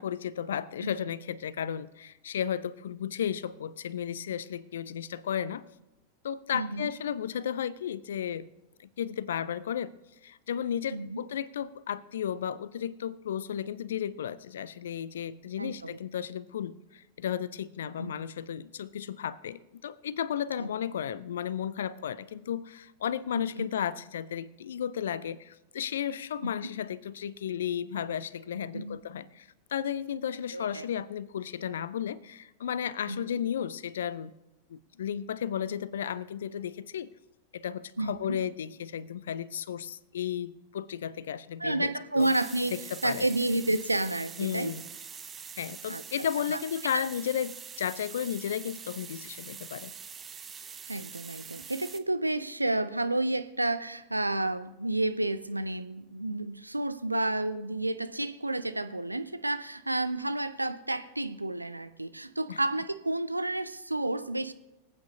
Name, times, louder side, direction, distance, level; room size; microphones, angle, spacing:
voice 1, 0.0-5.6 6.2-8.5 9.0-9.9 10.2-34.3 34.7-37.1 37.5-41.9 42.2-42.3 42.7-43.3 44.4-44.9 45.6-49.9 62.5-62.6, left 9 dB, 65° left, 0.5 m, -34 dB
voice 2, 6.5-6.9 10.9-11.2 15.6-16.0 18.0-18.1 20.6-20.7 23.6-23.7 26.4-26.5 28.7-29.0 30.5-30.9 33.1-33.2 38.0-38.4 41.6-44.7 45.9-46.6 46.9-47.1 50.9-64.5, right 2 dB, 85° right, 0.5 m, -31 dB
sound 1, 42.2-52.0, right 6 dB, 20° right, 0.7 m, -44 dB
24.5 x 8.7 x 2.8 m
figure-of-eight pair, 90°, 0 cm